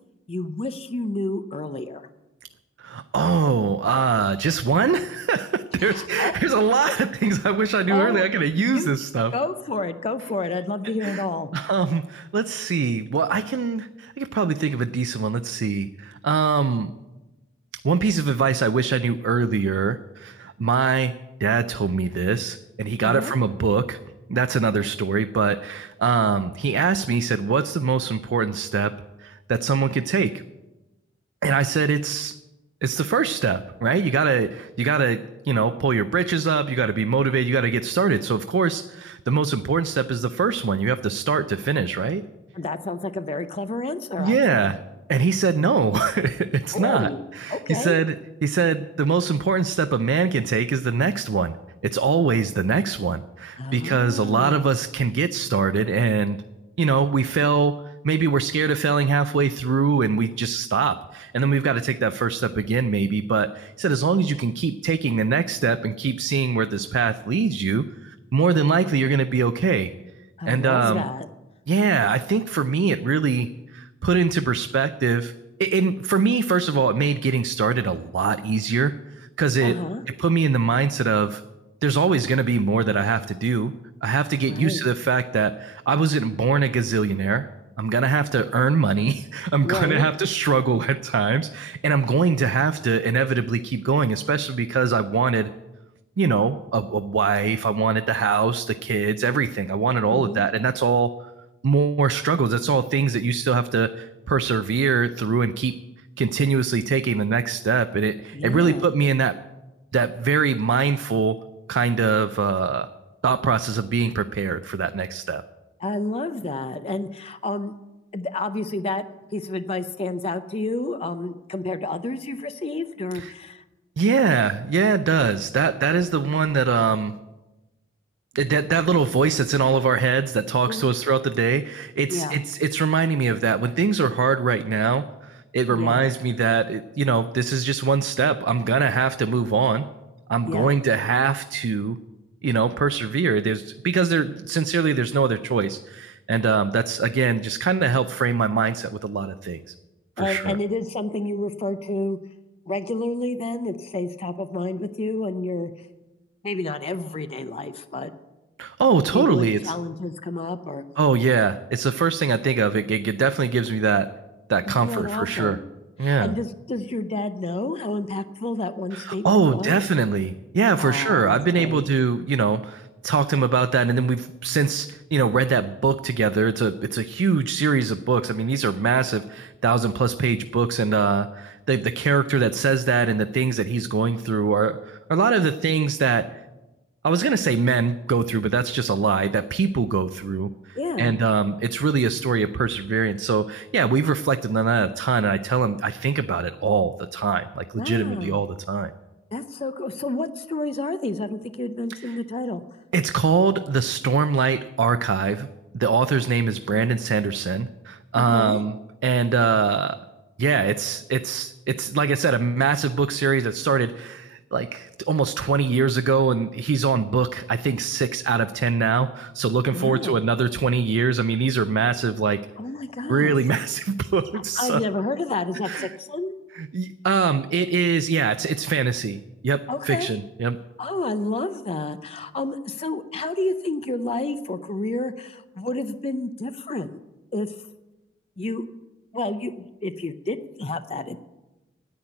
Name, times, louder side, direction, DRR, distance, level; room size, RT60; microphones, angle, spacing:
voice 1, 0.3-2.1 5.8-6.4 6.9-7.0 7.9-8.3 8.6-8.9 9.3-11.5 23.0-23.3 42.5-44.7 46.7-47.2 47.5-48.0 53.6-54.6 70.4-71.3 79.6-80.0 84.5-84.8 89.6-90.0 100.1-100.4 108.3-108.8 115.8-117.7 118.1-119.1 119.3-123.6 130.7-130.9 132.1-132.4 135.7-136.0 140.4-140.8 150.2-152.2 152.7-155.7 156.4-158.1 159.1-160.8 164.7-165.6 166.0-169.8 170.8-171.8 190.7-191.1 197.8-198.4 199.3-202.6 208.2-208.6 219.7-220.2 222.6-223.4 224.5-226.3 229.7-230.1 230.8-237.0 237.3-237.5 238.4-238.6 239.1-241.2, left 2 dB, 30° left, 12 dB, 0.5 m, -29 dB
voice 2, 2.8-9.3 11.0-11.2 11.5-16.9 17.8-21.1 21.4-24.0 24.3-28.9 29.2-30.4 31.4-32.3 32.8-42.2 44.2-44.8 45.1-48.1 48.4-51.6 51.8-56.4 56.8-57.7 58.0-69.9 70.5-71.1 71.7-73.5 73.7-75.3 75.6-79.8 80.2-81.4 81.8-83.7 84.0-87.5 87.8-95.5 96.2-101.1 101.6-105.7 106.2-109.4 109.9-111.4 111.7-112.9 113.2-115.4 123.1-123.3 124.0-127.1 128.3-139.9 140.3-142.0 142.4-149.7 150.2-150.6 158.6-159.7 161.0-164.1 164.5-165.6 166.0-166.3 168.9-186.3 187.0-198.9 202.9-205.5 205.7-208.7 209.0-210.0 210.4-222.4 223.1-224.8 225.6-225.9 226.5-230.6, right 5 dB, 75° right, 12 dB, 0.4 m, -22 dB
10.0 x 8.7 x 8.9 m, 1.0 s
head